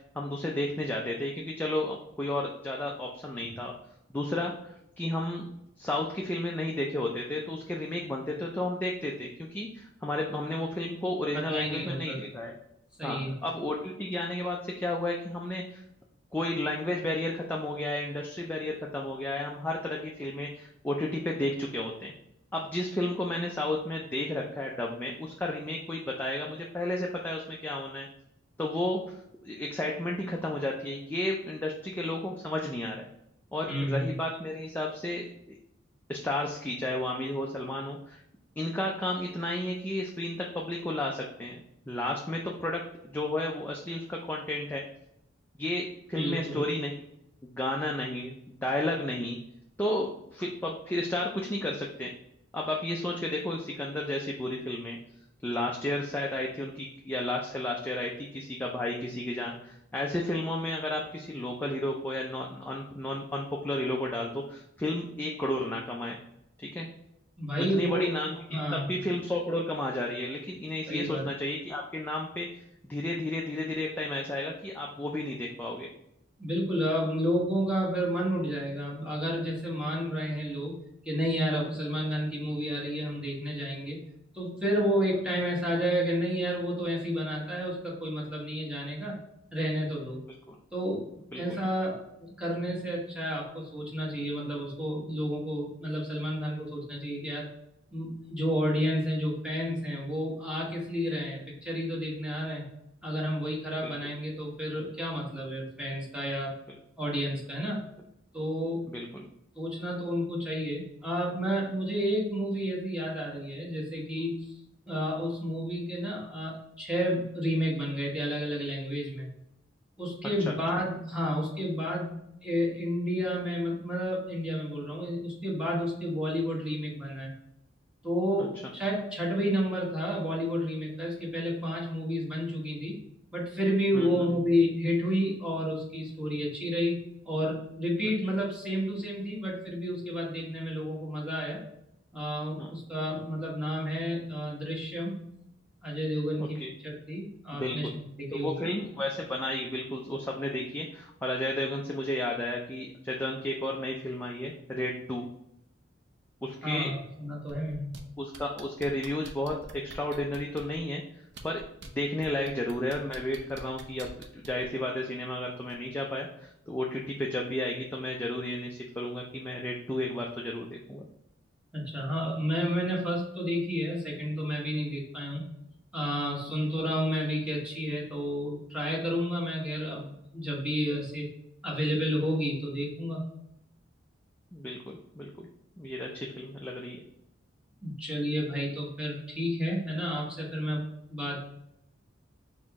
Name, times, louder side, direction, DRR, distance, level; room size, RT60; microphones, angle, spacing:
voice 1, 0.1-3.7 4.1-5.5 5.8-12.5 13.0-15.8 16.3-22.1 22.5-28.1 28.6-29.0 29.4-33.1 33.5-35.6 36.1-38.2 38.6-44.8 45.6-47.1 47.6-49.4 49.8-52.1 52.5-55.0 55.4-66.2 66.6-66.9 67.7-68.4 68.7-72.5 72.9-75.9 90.5-90.6 91.3-91.6 103.8-104.0 108.9-109.3 120.5-120.6 133.9-134.3 142.6-142.7 146.4-146.7 147.5-148.0 148.3-155.3 156.4-157.0 158.2-161.0 161.4-171.1 184.5-185.5 185.8-187.0, left 1 dB, 10° left, -1 dB, 0.4 m, -33 dB
voice 2, 11.3-12.2 13.0-13.3 33.7-34.1 46.1-46.6 67.4-68.1 68.5-68.9 70.9-71.3 76.4-80.8 81.0-84.0 84.3-89.2 89.5-90.2 90.7-91.1 91.3-97.4 97.9-102.6 103.0-106.6 107.0-107.8 108.3-108.9 109.6-114.5 114.9-119.3 120.0-127.3 128.0-132.9 133.3-141.6 142.1-145.3 145.8-146.6 146.8-147.9 148.2-148.7 156.6-157.9 171.7-175.5 175.9-181.3 181.6-183.3 187.8-191.4, equal, 5° right, -4 dB, 1.3 m, -31 dB
sound 1, 157.5-158.0 158.3-160.8 161.3-161.9 162.2-164.7 165.7-165.8, right 4 dB, 60° right, 0.6 m, -46 dB
4.3 x 3.0 x 3.5 m, 0.79 s
head